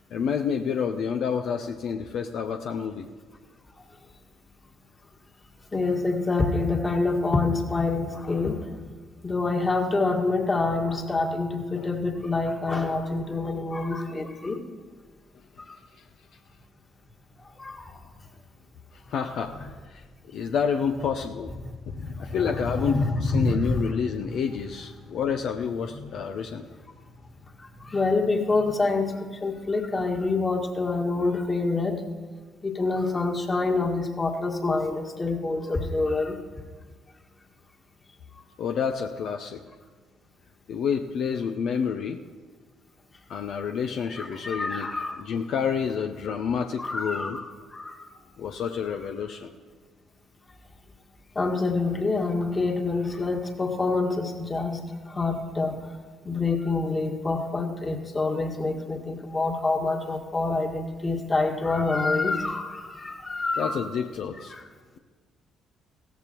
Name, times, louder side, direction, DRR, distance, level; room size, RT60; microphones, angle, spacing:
voice 1, 0.1-3.1 11.8-11.9 19.1-20.0 20.3-21.5 22.2-26.6 38.6-39.6 40.7-42.2 43.3-44.9 45.2-47.4 48.4-49.5 63.6-64.5, left 7 dB, 65° left, 5 dB, 0.6 m, -29 dB
voice 2, 5.7-8.7 9.2-14.6 15.6-15.8 17.6-18.0 21.6-24.0 25.9-26.1 27.6-32.0 32.6-36.4 38.3-38.4 44.1-45.2 46.8-48.1 51.4-54.8 55.1-55.9 56.3-63.9 64.4-64.6, left 3 dB, 30° left, 3 dB, 1.8 m, -27 dB
16.5 x 13.5 x 3.0 m, 1.5 s
hypercardioid pair, 50°, 0 cm